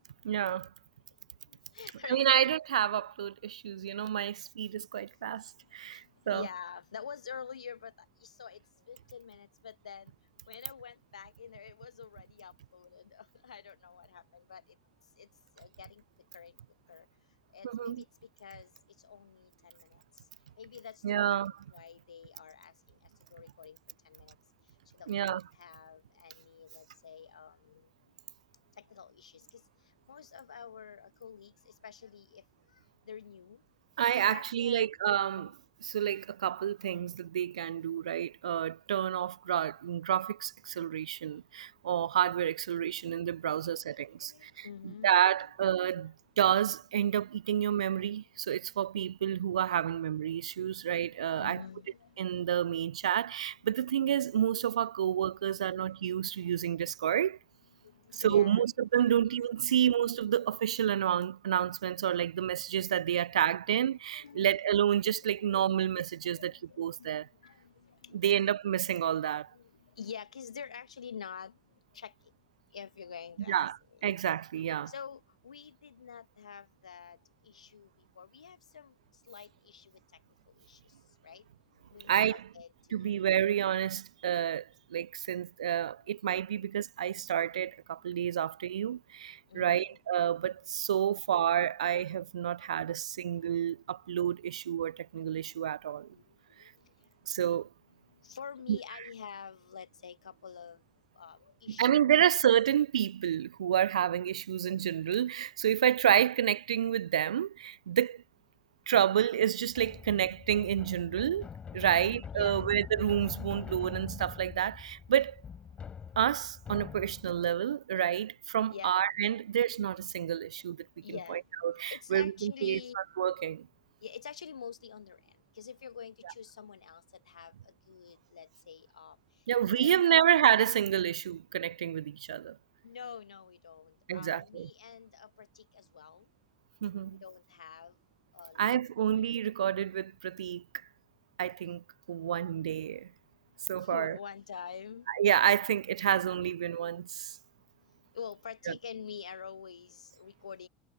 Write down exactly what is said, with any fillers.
Yeah. I mean, I don't have upload issues. You know, my speed is quite fast. So, Yeah, that was earlier, but you saw it's fifteen minutes. But then when I went back in there, it was already uploaded. I don't know what happened, but it's it's uh, getting quicker and quicker. It's maybe mhm. it's because it's only ten minutes. Maybe that's the Yeah, reason why they are asking us to do recording for ten minutes so that we yeah, don't have any, let's say, um technical issues. Because most of our uh, colleagues, especially if they're new, I they actually like um so like a couple things that they can do, right? Uh, turn off gra- graphics acceleration or hardware acceleration in the browser settings. mm-hmm. That uh, does end up eating your memory. So it's for people who are having memory issues, right? Uh, I put it in the main chat. But the thing is, most of our coworkers are not used to using Discord. So Yeah. most of them don't even see most of the official annou- announcements or like the messages that they are tagged in, let alone just like normal messages that you post there. They end up missing all that. Yeah, because they're actually not checking, if you're going to Yeah, ask me. exactly. Yeah. So we did not have that issue before. We have some slight issue with technical issues, right? When we I, started to be to very honest, uh, like since uh, it might be because I started a couple days after you, right? Mhm. Uh, but so far, I have not had a single upload issue or technical issue at all. So For me, I have, let's say, a couple of um, I issues. mean, there are certain people who are having issues in general. So if I try connecting with them, the trouble is just like connecting in general, right? Yeah. Uh, where the rooms won't load and stuff like that. But us on a personal level, right? From Yeah. our end, there's not a single issue that we can Yeah. point out It's where we can say it's actually not working. yeah, it's actually mostly on their end. Because if you're going to choose someone else that have a good, let's say, um, Yeah, we have internet. never had a single issue connecting with each other. No, no, we don't. Um, Exactly. me and uh, Pratik as well. We don't have, uh, let's say, I've only recorded with Prateek, I think, one day so far. one time. Yeah, I think it has only been once. Well, Yeah. Pratik and me are always recording.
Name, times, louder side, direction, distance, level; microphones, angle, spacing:
voice 1, 0.2-0.7 2.1-5.4 5.7-6.5 17.6-18.0 21.0-21.6 25.1-25.4 34.0-35.6 35.8-51.6 52.2-57.4 58.1-67.3 68.1-69.5 73.5-74.9 82.1-82.5 82.9-96.1 97.3-97.7 98.7-99.1 101.7-108.2 108.9-111.5 111.7-115.4 116.2-123.7 126.2-126.3 129.5-132.6 134.1-134.7 136.8-137.2 138.6-140.6 141.4-143.1 143.7-144.2 145.1-147.4 148.7-148.8, right 10 dB, 80° right, 0.4 m, -29 dB
voice 2, 1.7-2.4 5.9-6.0 6.3-7.9 8.2-8.6 8.9-10.1 10.5-14.6 15.2-15.3 15.6-16.0 16.3-16.5 16.9-17.1 17.5-18.0 18.4-18.7 19.0-19.9 20.6-21.3 21.7-22.7 23.3-23.8 24.0-24.3 25.0-27.8 28.9-29.4 30.1-31.5 31.8-32.4 33.1-33.6 34.2-34.9 35.3-35.5 43.6-43.8 44.2-45.1 46.0-46.1 51.4-52.1 55.6-55.7 58.1-58.7 64.1-64.5 65.2-65.7 66.2-67.1 67.4-68.5 69.5-69.7 70.0-71.5 71.9-72.1 72.7-73.7 74.9-77.2 77.5-77.9 78.2-78.9 79.3-79.9 80.7-80.8 81.2-81.4 81.9-83.5 86.5-86.6 88.8-88.9 89.5-89.8 98.2-100.8 101.2-102.3 111.8-112.7 118.7-118.9 121.0-121.4 121.9-123.0 124.0-125.2 125.6-127.0 127.3-127.5 127.9-129.2 129.6-130.3 132.8-136.2 137.2-137.9 138.3-138.7 139.0-139.2 143.9-145.1 148.1-150.7, left 7 dB, 85° left, 1.5 m, -46 dB
sound 1, 109.7-117.5, left 7 dB, 30° left, 5.0 m, -44 dB
figure-of-eight pair, 70°, 4 cm